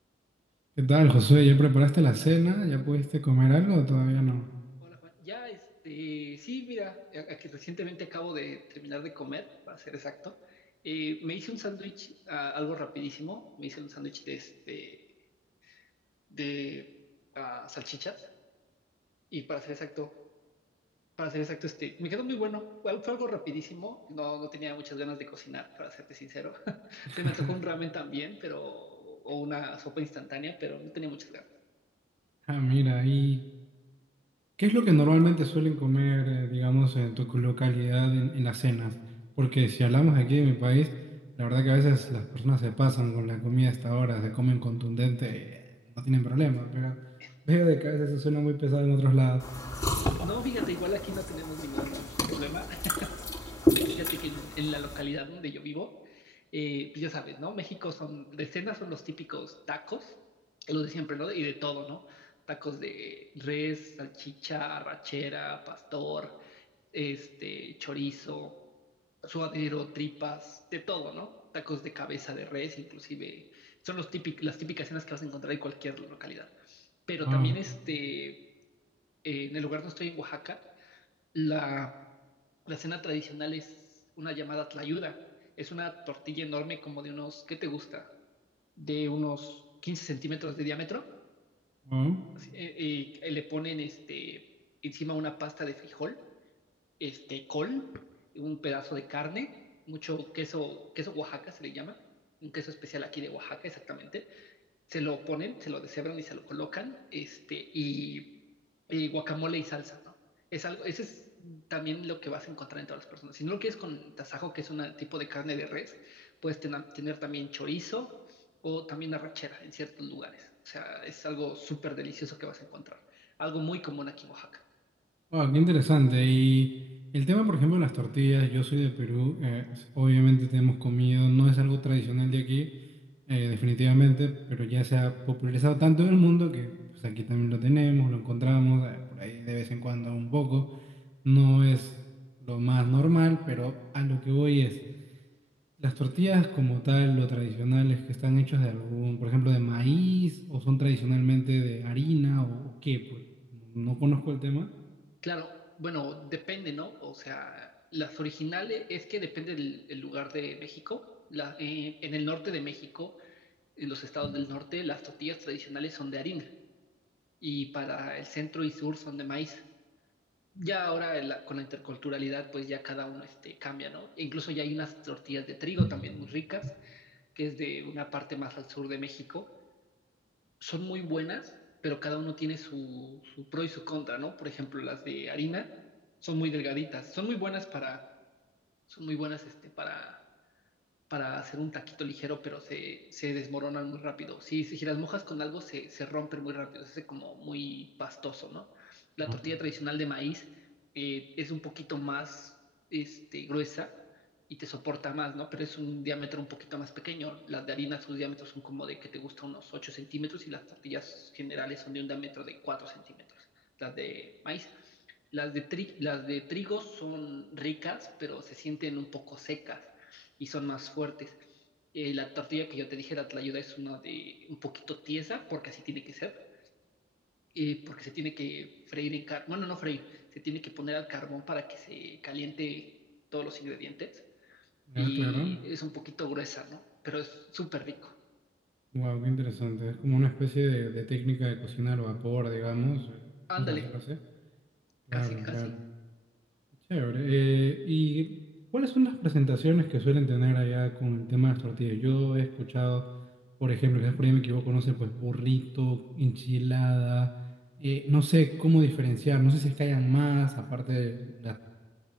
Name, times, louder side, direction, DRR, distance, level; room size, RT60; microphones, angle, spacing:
voice 1, 0.8-4.5 27.2-27.5 32.5-33.4 34.6-38.9 39.4-40.9 41.4-45.6 46.0-47.0 47.5-49.4 77.3-77.5 91.9-92.2 125.3-126.7 127.1-132.7 133.3-136.7 137.0-140.6 141.2-141.9 142.4-144.8 145.8-153.2 153.5-154.7 175.8-175.9 199.3-199.4 234.9-235.6 238.9-243.2 243.6-243.8 244.1-244.2 245.1-245.8 246.9-248.4 248.7-253.0 253.6-257.3 257.8-261.5, right 1 dB, 35° right, 6 dB, 1.4 m, -25 dB
voice 2, 4.8-15.0 15.6-15.8 16.3-16.8 17.3-18.3 19.3-20.1 21.2-31.4 47.2-47.3 49.8-53.1 54.0-60.1 60.7-66.7 66.9-68.5 69.2-78.3 79.2-81.0 81.3-81.9 82.7-83.7 84.2-85.2 85.6-88.1 88.8-91.0 92.4-94.4 94.8-96.2 97.0-97.8 98.3-99.5 99.9-101.9 102.4-104.6 104.9-108.2 108.9-110.1 110.5-124.5 155.2-155.5 155.8-161.0 161.3-163.5 163.8-166.5 167.4-169.6 170.5-179.5 180.6-181.5 181.8-185.7 186.2-188.0 188.9-190.2 191.1-200.7 200.9-202.5 202.9-203.9 204.6-213.4 213.8-215.0 215.3-221.6 221.9-226.4 227.5-232.9 233.3-234.1 234.5-234.6 235.0-238.1 243.5-243.9 245.1-245.7, left 2 dB, 55° left, 8 dB, 1.1 m, -37 dB
sound 1, 49.4-55.0, left 1 dB, 20° left, 4.7 m, -32 dB
29.0 x 28.0 x 5.5 m, 1.3 s
head